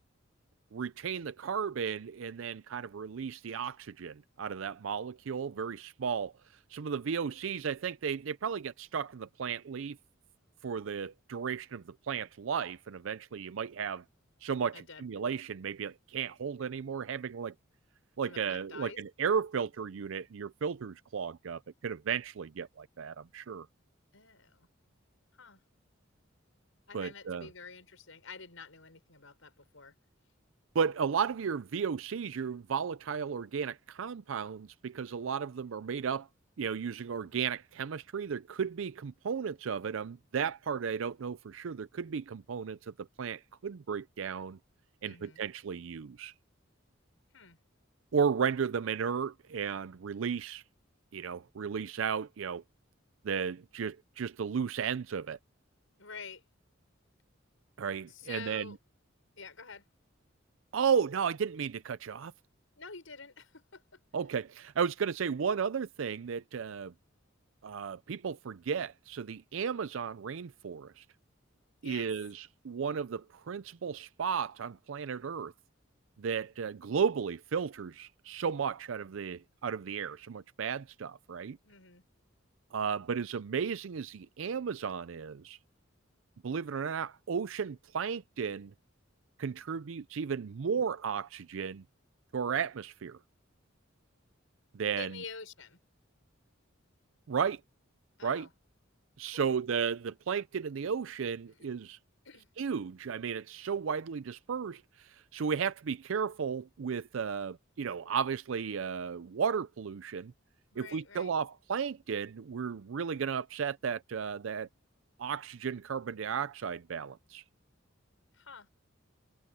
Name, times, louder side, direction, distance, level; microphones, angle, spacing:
voice 1, 0.7-6.3 6.7-10.0 10.6-14.0 14.4-17.5 18.2-23.7 26.9-27.5 30.7-36.3 36.6-44.6 45.0-46.3 48.1-50.6 51.1-52.6 53.2-55.4 57.8-58.7 60.7-62.3 64.1-66.9 67.6-71.0 71.8-75.5 76.2-81.6 82.7-85.6 86.4-88.7 89.4-91.8 92.3-93.2 94.7-95.1 97.3-97.6 98.2-98.5 99.2-102.0 102.6-110.3 110.8-114.7 115.2-117.4, right 6 dB, 75° right, 0.5 m, -34 dB
voice 2, 14.7-15.0 18.2-19.0 24.1-24.7 25.4-25.6 26.9-29.9 45.0-45.4 47.3-47.6 56.0-56.4 58.1-58.8 59.4-59.8 62.8-64.0 71.8-72.1 81.6-82.0 95.0-95.8 98.2-98.5 99.3-99.6 101.5-101.7 102.2-102.5 110.7-111.3 118.3-118.7, left 5 dB, 85° left, 5.6 m, -48 dB
head